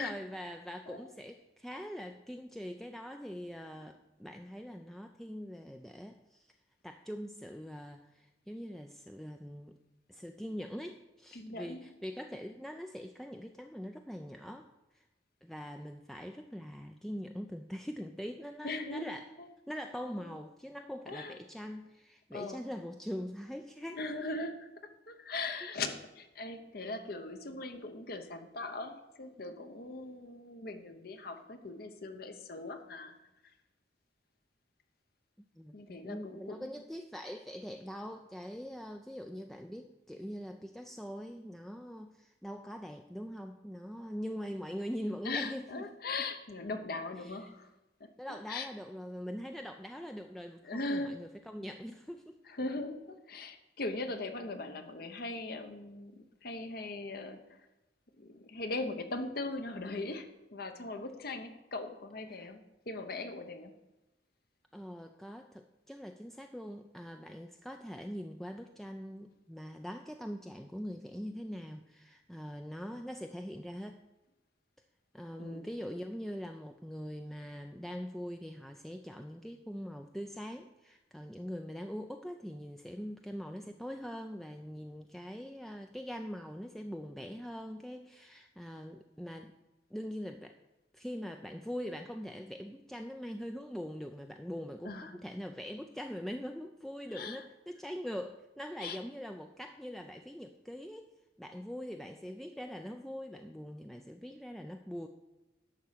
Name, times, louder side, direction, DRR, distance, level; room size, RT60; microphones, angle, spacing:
voice 1, 0.0-6.5 6.8-9.8 10.1-15.1 15.4-19.3 19.7-24.0 35.4-45.9 47.2-47.5 48.2-52.4 62.3-62.5 64.7-74.0 75.1-89.5 89.9-90.6 90.9-101.1 101.4-105.1, equal, ahead, 5 dB, 0.4 m, -43 dB
voice 2, 11.3-11.9 18.6-19.1 19.4-19.5 20.3-20.4 21.1-21.4 22.3-22.6 24.0-33.1 35.7-36.7 45.2-47.7 48.0-48.7 50.6-51.2 52.5-57.6 58.2-62.6 62.9-63.7 75.4-75.7 94.8-95.2 97.1-97.4 98.8-99.0, left 2 dB, 55° left, 7 dB, 0.9 m, -40 dB
11.5 x 4.2 x 7.5 m, 1.0 s
head